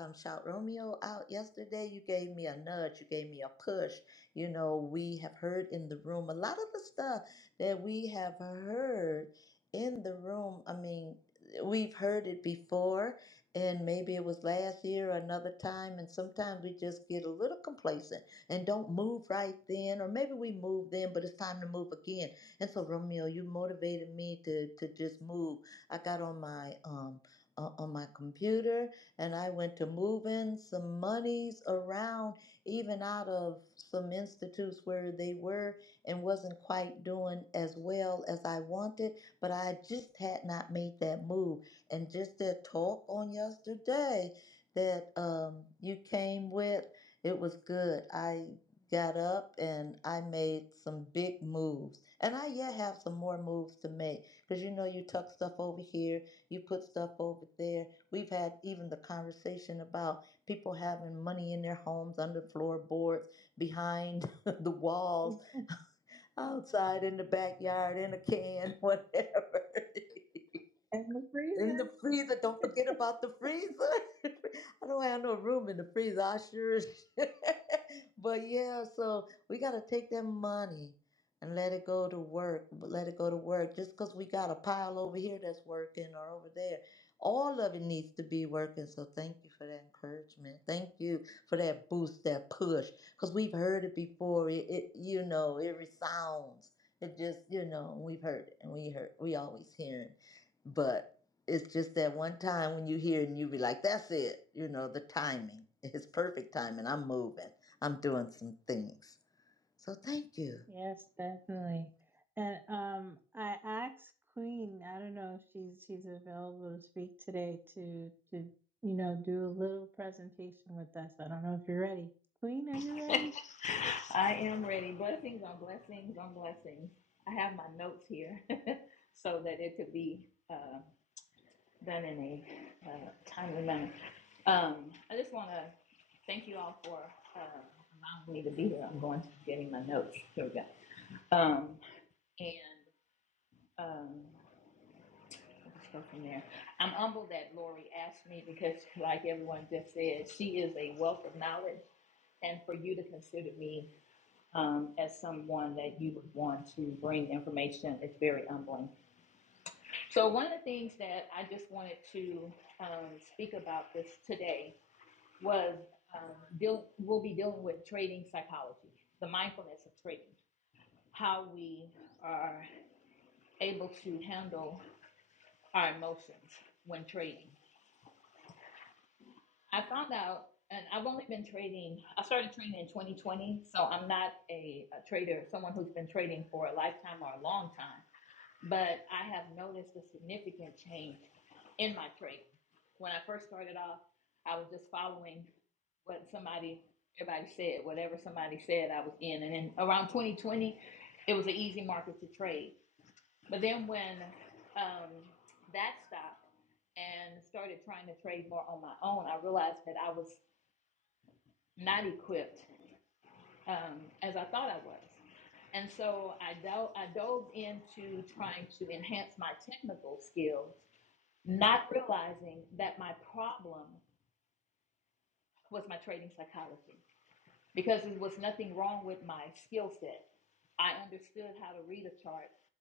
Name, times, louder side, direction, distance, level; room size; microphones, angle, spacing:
voice 1, 0.0-9.4 9.7-11.2 11.5-27.2 27.6-48.6 48.9-51.9 52.2-65.3 66.1-69.8 71.6-73.1 73.4-80.9 81.4-89.3 89.6-96.6 97.0-101.1 101.5-109.1 109.8-110.6, left 4 dB, 20° left, 1.3 m, -38 dB
voice 2, 65.2-65.7 70.9-71.9 72.6-72.7 110.7-114.1 114.4-118.5 118.8-122.1 122.4-123.3, right 2 dB, 10° right, 0.9 m, -41 dB
voice 3, 122.7-126.9 127.3-128.8 129.2-130.2 130.5-130.8 131.8-135.7 136.3-142.0 142.4-142.8 143.8-151.8 152.4-153.9 154.5-158.9 159.6-164.7 165.1-165.2 165.4-165.8 166.1-168.7 169.2-169.8 170.0-170.2 171.1-172.9 173.6-175.1 175.7-177.5 178.3-178.9 179.2-179.3 179.7-180.4 180.7-189.8 190.2-191.2 191.5-192.4 193.0-194.0 194.4-195.5 196.1-196.8 197.2-202.1 202.4-202.7 203.4-206.4 207.0-210.2 211.8-213.0 213.2-220.7 221.4-224.0 225.7-227.0 227.7-230.2 230.8-232.5, left 6 dB, 45° left, 1.5 m, -39 dB
8.3 x 7.2 x 5.4 m
cardioid pair, 110°, 17 cm